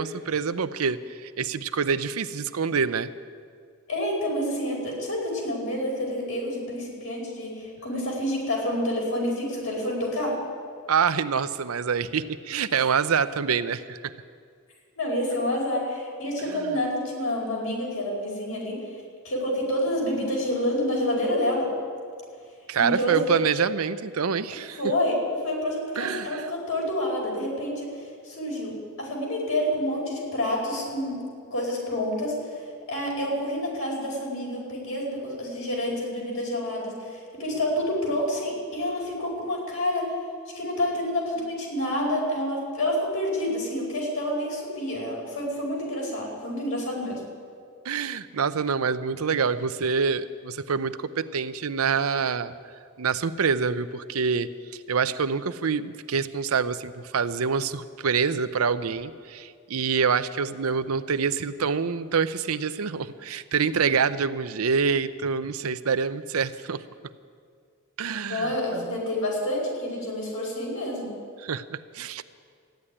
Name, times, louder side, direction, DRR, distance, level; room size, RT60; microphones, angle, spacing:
voice 1, 0.0-3.1 10.9-14.1 16.6-16.7 22.7-24.8 26.0-26.5 47.8-52.5 53.0-66.8 68.0-69.0 71.4-72.2, right 6 dB, 80° right, 12 dB, 0.6 m, -26 dB
voice 2, 3.9-10.3 12.8-12.9 15.0-18.9 19.2-21.7 22.8-23.2 24.8-25.2 25.4-31.2 31.5-40.1 40.5-47.2 68.3-71.1, left 1 dB, 70° left, -2 dB, 5.1 m, -28 dB
14.5 x 10.0 x 9.8 m, 2.1 s
head